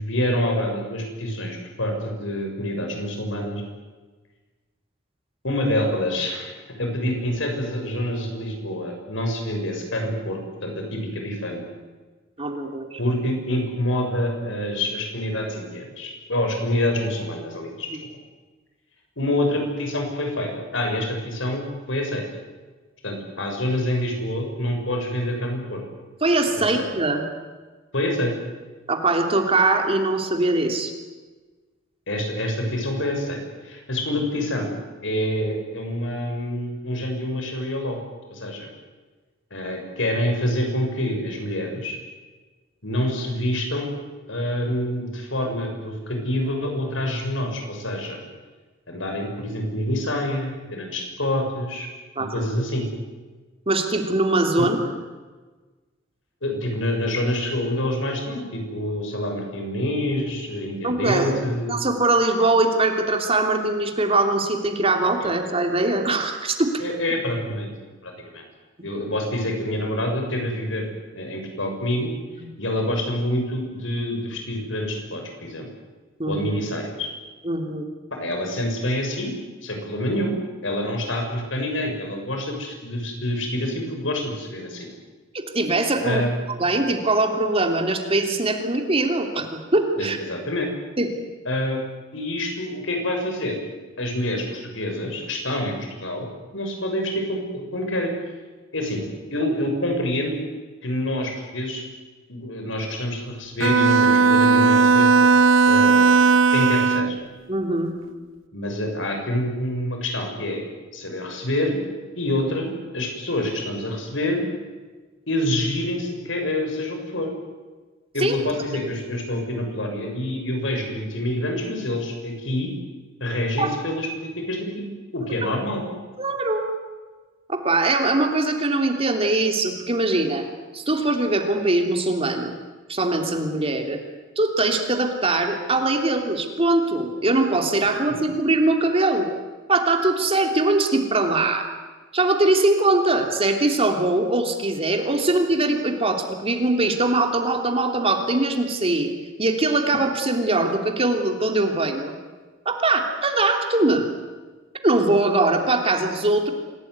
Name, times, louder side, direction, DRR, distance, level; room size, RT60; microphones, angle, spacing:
voice 1, 0.0-3.6 5.4-6.5 6.8-11.6 13.0-17.9 19.2-22.2 23.0-25.8 26.6-26.8 27.9-28.3 32.1-34.7 35.0-38.0 38.3-38.7 39.5-42.0 42.8-43.9 44.3-48.2 48.9-51.9 52.2-52.9 54.6-54.7 56.4-61.8 66.8-67.7 68.0-68.4 68.8-70.9 71.1-72.1 72.6-75.7 76.3-77.1 78.1-79.3 79.6-80.3 80.6-84.9 86.0-86.4 90.0-90.7 91.4-91.8 92.1-93.6 94.0-98.1 98.7-99.0 99.3-100.5 100.8-101.8 102.3-105.1 105.7-106.2 106.5-107.2 108.5-110.6 110.9-111.8 112.1-114.5 115.3-117.3 118.1-122.7 123.2-125.9 138.1-138.2, left 1 dB, 75° left, 3 dB, 6.8 m, -27 dB
voice 2, 12.4-13.0 26.2-27.2 28.9-30.9 52.2-52.5 53.7-54.8 60.8-61.3 61.7-66.8 72.4-72.5 76.2-76.5 77.4-77.8 85.3-86.2 86.6-90.2 91.0-91.1 107.5-107.9 118.2-118.4 123.6-123.7 125.4-125.5 126.2-126.6 127.5-130.5 130.7-132.5 132.9-134.0 134.4-139.3 139.7-141.7 142.1-149.1 149.4-152.1 152.6-154.1 154.8-156.5, right 2 dB, 30° right, 5 dB, 3.0 m, -21 dB
Bowed string instrument, 103.6-107.2, right 4 dB, 85° right, 1.2 m, -16 dB
26.5 x 18.0 x 9.6 m, 1.3 s
head